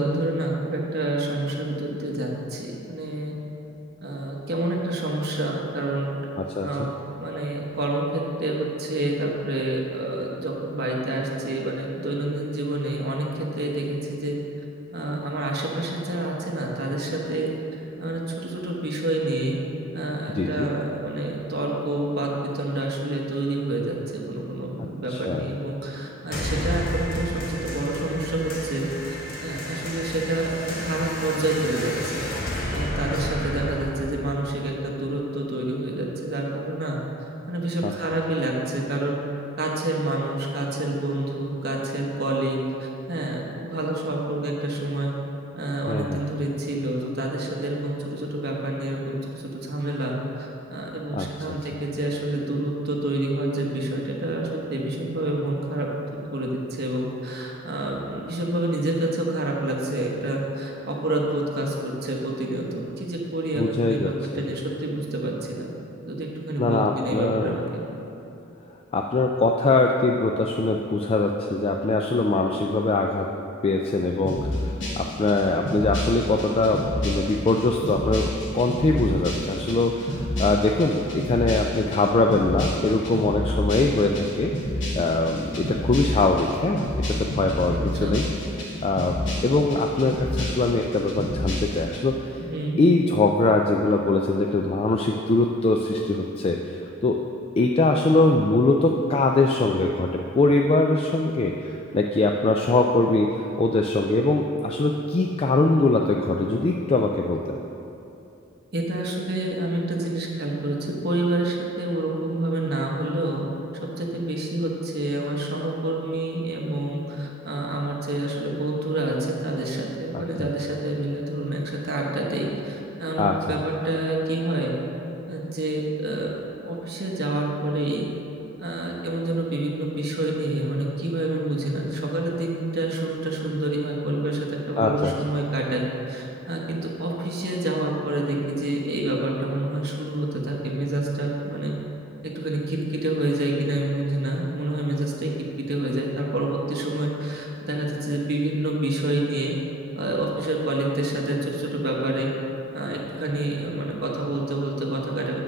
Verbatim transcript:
ধরে না খুব একটা সমস্যার ভিতর দিয়ে যাচ্ছি। মানে আ কেমন একটা সমস্যা কারণ আচ্ছা, আ আচ্ছা। মানে কর্মক্ষেত্রে হচ্ছে তারপরে আ যখন বাড়িতে আসছি মানে দৈনন্দিন জীবনে অনেক ক্ষেত্রেই দেখেছি যে আ আমার আশেপাশে যারা আছে না তাদের সাথে আ ছোট, ছোট বিষয় নিয়ে আ জি, একটা জি। মানে তর্ক বাকবিতন্ডা আসলে তৈরি হয়ে যাচ্ছে কোনো, কোনো ব্যাপার আচ্ছা। নিয়ে এবং আ সেটা এখন তো সবচাইতে বড় সমস্যা হচ্ছে আ আসলে সেটা খারাপ পর্যায়ে চলে যাচ্ছে। মানে তাদের সাথে দেখা যাচ্ছে যে মানসিক একটা দূরত্ব তৈরি হয়ে যাচ্ছে। যার কারণে না মানে ভীষণ আচ্ছা। খারাপই লাগছে। কারণ কাছের মানুষ, কাছের বন্ধু, কাছের কলিগ, হ্যাঁ? খুব ভালো সম্পর্ক একটা সময় আ হ্যাঁ, অনেকদিন হ্যাঁ। ধরেই ছিল। তো তাদের সাথে এরকম ছোট, ছোট ব্যাপার নিয়ে এরকম ছোট, ছোট ঝামেলা আ এবং আচ্ছা, সেখান আচ্ছা। থেকে যে আসলে দূরত্ব তৈরি হওয়ার যে বিষয়টা এটা সত্যি ভীষণভাবে মন খারাপ করে দিচ্ছে এবং আ ভীষণভাবে নিজের কাছেও খারাপ লাগছে। একটা অপরাধবোধ কাজ করছে প্রতিনিয়ত। কি যে করি এখন বোঝাই এই যাচ্ছে। ব্যাপারটা নিয়ে সত্যিই বুঝতে পারছি না। যদি একটুখানি না, না বলতেন এই আপনার ব্যাপারে আমাকে। আপনার কথার তীব্রতা শুনে বোঝা যাচ্ছে যে আপনি আসলে মানসিকভাবে আঘাত পেয়েছেন এবং আপনার আপনি যে আসলে কতটা মানে বিপর্যস্ত আপনার কণ্ঠেই বোঝা যাচ্ছে। আসলেও আ দেখুন এখানে আপনি ঘাবড়াবেন না। এরকম অনেক সময়ই হয়ে থাকে। আ এটা খুবই স্বাভাবিক, হ্যাঁ? এটাতে ভয় পাওয়ার কিছু আচ্ছা। নেই। আ এবং আপনার কাছে আসলে আমি একটা ব্যাপার জানতে চাই। আসলে হুম। এই ঝগড়া যেগুলা বলেছেন যে একটা মানসিক দূরত্ব সৃষ্টি হচ্ছে। তো এইটা আসলেও মূলত কাদের সঙ্গে ঘটে? পরিবারের সঙ্গে? নাকি আপনার সহকর্মী ওদের সঙ্গে? এবং আসলে কি কারণগুলাতে ঘটে? যদি একটু আমাকে বলতেন। এটা আসলে আমি একটা জিনিস খেয়াল করেছি। পরিবারের সাথে ওরকমভাবে না হলেও সবচাইতে বেশি হচ্ছে আমার সহকর্মী এবং আ আমার যে আসলে বন্ধুরা আছে তাদের সাথে। মানে আচ্ছা, যাদের সাথে মিলে ধরুন একসাথে আড্ডা দেই। কারণ আচ্ছা, আচ্ছা। ব্যাপারটা কি হয়? আ যে আ অফিসে যাওয়ার পরেই আ কেমন যেন বিভিন্ন বিষয় নিয়ে মানে কি হয় আমি বুঝি না। সকালের দিনটা শুরুটা সুন্দরই হয়। পরিবারের সাথে একটা ভালো আচ্ছা, আচ্ছা। সময় কাটাই। আ কিন্তু অফিসে যাওয়ার পরে দেখি যে এই ব্যাপারটা মনে হয় শুরু হতে থাকে। মেজাজটা মানে একটুখানি খিটখিটে হয়ে যায় কিনা আমি বুঝি না। মনে হয় মেজাজটাই খিটখিটে হয়ে যায়। তার পরবর্তী সময় দেখা যাচ্ছে যে বিভিন্ন বিষয় নিয়ে আ অফিসের কলিগদের সাথে ছোট, ছোট ব্যাপারে আ একটুখানি মানে কথা বলতে, বলতে কথা কাটাকাটি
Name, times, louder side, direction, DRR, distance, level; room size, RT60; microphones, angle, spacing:
voice 1, 0.0-3.3 4.0-6.1 6.6-6.9 7.2-14.3 14.9-17.5 18.0-19.6 19.9-30.5 30.8-32.3 32.7-37.0 37.5-39.2 39.6-45.1 45.5-55.9 56.3-65.7 66.0-67.8 87.7-88.2 92.4-92.8 108.7-113.5 114.0-124.7 125.3-126.4 126.6-128.1 128.6-141.7 142.2-145.3 145.7-149.5 149.9-152.3 152.7-155.4, right 1 dB, 55° right, -1 dB, 1.0 m, -28 dB
voice 2, 6.4-6.9 20.3-20.7 25.1-25.5 37.8-37.9 45.9-46.2 51.1-51.3 63.6-64.4 66.6-67.6 68.9-73.3 73.6-84.6 85.0-88.2 88.8-89.2 89.4-92.4 92.8-97.2 97.6-107.6 120.1-120.5 123.2-123.5 134.8-135.1, left 2 dB, 30° left, 2 dB, 0.3 m, -22 dB
sound 1, 26.3-35.3, left 1 dB, 45° left, 1.0 m, -32 dB
sound 2, 74.2-92.0, left 1 dB, 65° left, 1.4 m, -30 dB
9.1 x 3.7 x 6.3 m, 2.8 s
head